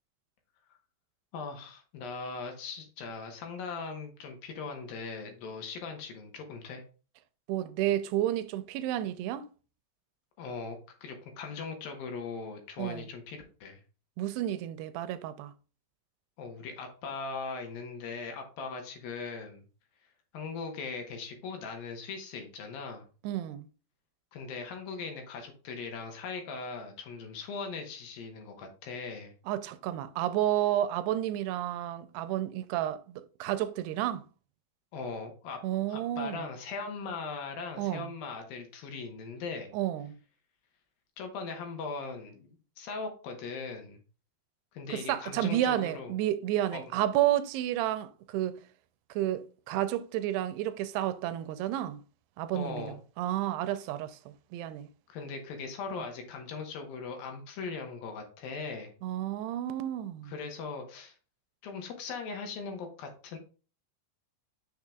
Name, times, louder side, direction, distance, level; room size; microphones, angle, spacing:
voice 1, 1.3-6.8 10.4-13.8 16.4-19.6 20.3-23.1 24.3-29.3 34.9-39.7 41.2-44.0 44.7-46.1 46.7-46.8 52.5-53.0 55.1-58.9 60.2-61.2 61.6-63.4, left 4 dB, 70° left, 2.7 m, -39 dB
voice 2, 7.5-9.5 12.8-13.0 14.2-15.5 23.2-23.7 29.5-34.2 35.6-36.5 37.8-38.1 39.7-40.2 44.9-48.6 49.1-52.0 52.4-54.9 59.0-60.3, right 12 dB, 85° right, 2.6 m, -31 dB
7.3 x 6.6 x 2.3 m
omnidirectional pair, 4.6 m